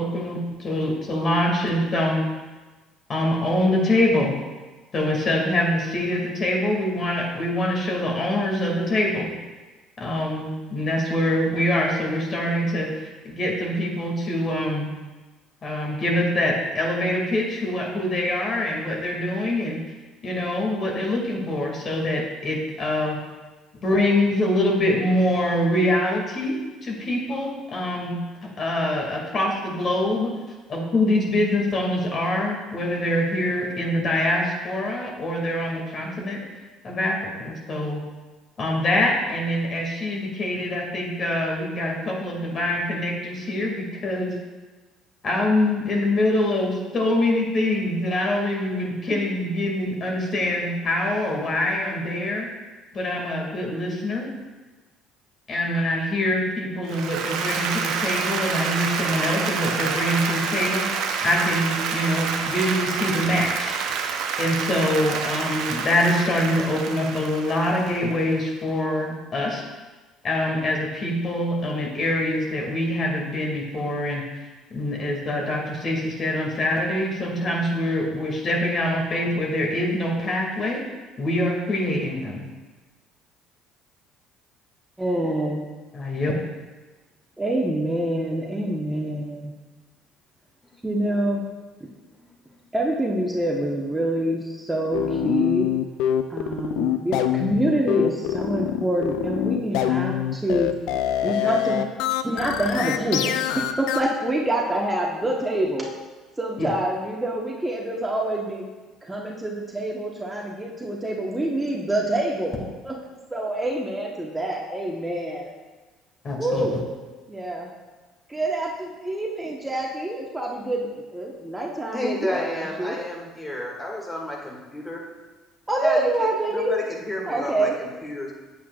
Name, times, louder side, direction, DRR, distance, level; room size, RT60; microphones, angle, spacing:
voice 1, 0.0-2.2 3.1-4.4 4.9-9.3 10.0-14.9 15.6-19.8 20.2-23.2 23.8-28.2 28.6-30.3 30.7-36.4 36.8-38.0 38.6-44.3 45.2-52.5 52.9-54.3 55.5-60.8 61.2-63.8 64.4-69.6 70.2-74.2 74.7-80.8 81.2-82.5 85.9-86.3 106.6-106.7 116.2-116.8, left 1 dB, 45° left, -1 dB, 2.3 m, -24 dB
Applause, 56.9-68.2, right 6 dB, 70° right, 0.8 m, -28 dB
voice 2, 85.0-85.6 87.4-89.5 90.8-91.4 92.7-95.7 96.3-100.7 101.2-101.8 102.2-103.4 103.8-105.9 106.4-108.6 109.0-112.5 112.8-112.9 113.3-115.5 116.4-116.7 117.3-117.7 118.3-122.9 125.7-126.7 127.3-127.8, right 1 dB, 15° right, -2 dB, 1.2 m, -26 dB
voice 3, 92.1-92.6 121.9-125.0 125.8-128.3, left 1 dB, 15° left, -1 dB, 2.1 m, -32 dB
sound 1, 94.9-104.0, left 10 dB, 70° left, 0.4 m, -24 dB
8.4 x 8.3 x 2.5 m, 1.2 s
hypercardioid pair, 65°, 0 cm